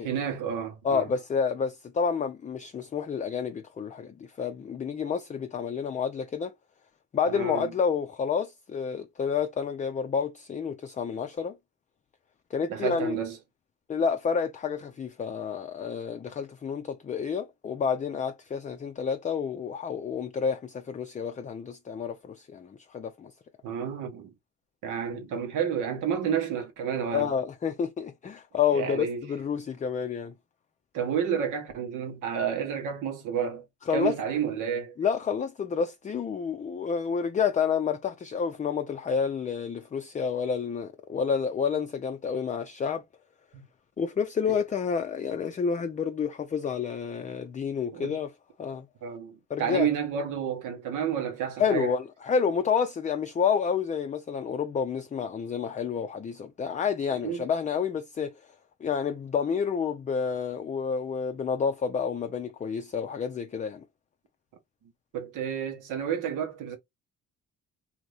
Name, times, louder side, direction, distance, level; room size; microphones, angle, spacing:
voice 1, 0.0-1.1 7.2-7.7 12.7-13.4 23.6-24.3 24.8-27.3 28.7-29.3 30.9-33.6 33.9-34.9 43.5-43.6 47.9-48.2 49.0-51.9 57.1-57.4 65.1-66.8, right 8 dB, 90° right, 1.2 m, -30 dB
voice 2, 0.8-6.5 7.1-11.5 12.5-13.2 13.9-23.3 27.1-30.3 33.9-34.1 35.0-43.0 44.0-48.3 48.6-48.9 49.5-49.9 51.6-58.3 58.8-63.8, left 6 dB, 25° left, 0.4 m, -29 dB
2.7 x 2.6 x 3.2 m
cardioid pair, 90°, 30 cm